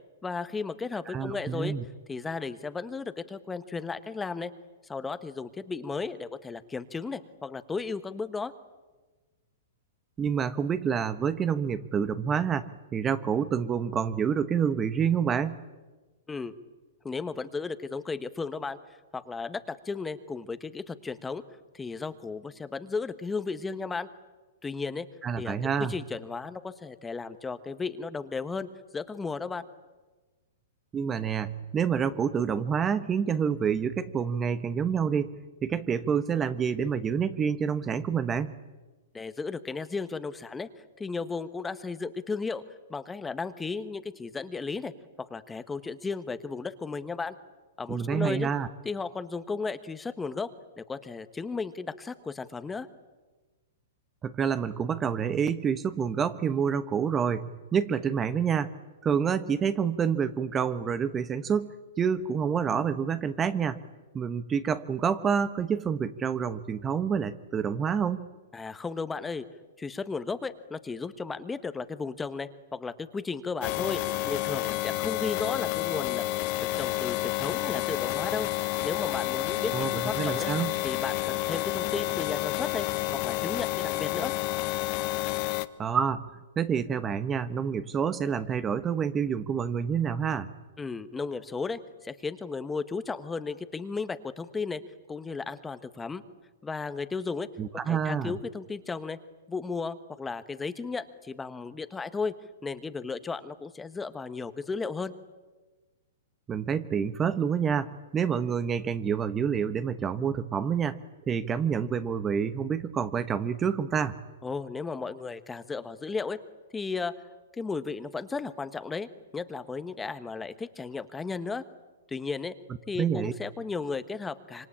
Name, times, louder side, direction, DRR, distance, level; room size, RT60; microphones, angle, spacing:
voice 1, 0.2-1.7 2.1-4.5 4.9-8.5 16.3-16.5 17.0-18.8 19.1-21.4 21.7-24.1 24.6-25.1 25.4-28.7 28.9-29.6 39.1-40.7 41.0-42.6 42.9-44.9 45.2-47.4 47.8-48.5 48.8-50.5 50.8-52.9 68.5-69.4 69.8-74.0 74.3-78.5 78.8-80.5 80.8-82.9 83.1-84.3 90.8-94.8 95.1-96.2 96.6-97.5 97.9-99.2 99.5-102.3 102.6-105.1 114.4-116.4 116.7-117.1 117.5-121.6 122.1-122.5 122.9-124.7, left 4 dB, 10° left, 12 dB, 1.3 m, -34 dB
voice 2, 1.1-1.8 10.2-15.6 25.2-25.9 30.9-35.4 35.6-38.5 47.9-48.7 54.2-58.7 59.0-63.8 64.1-68.3 79.7-80.7 85.8-86.2 86.6-90.5 97.6-98.4 106.5-114.2 123.0-123.3, right 7 dB, 20° right, 12 dB, 1.2 m, -28 dB
sound 1, 73.6-85.7, left 18 dB, 45° left, 1.2 m, -30 dB
26.0 x 25.0 x 8.8 m, 1.3 s
hypercardioid pair, 120°, 0 cm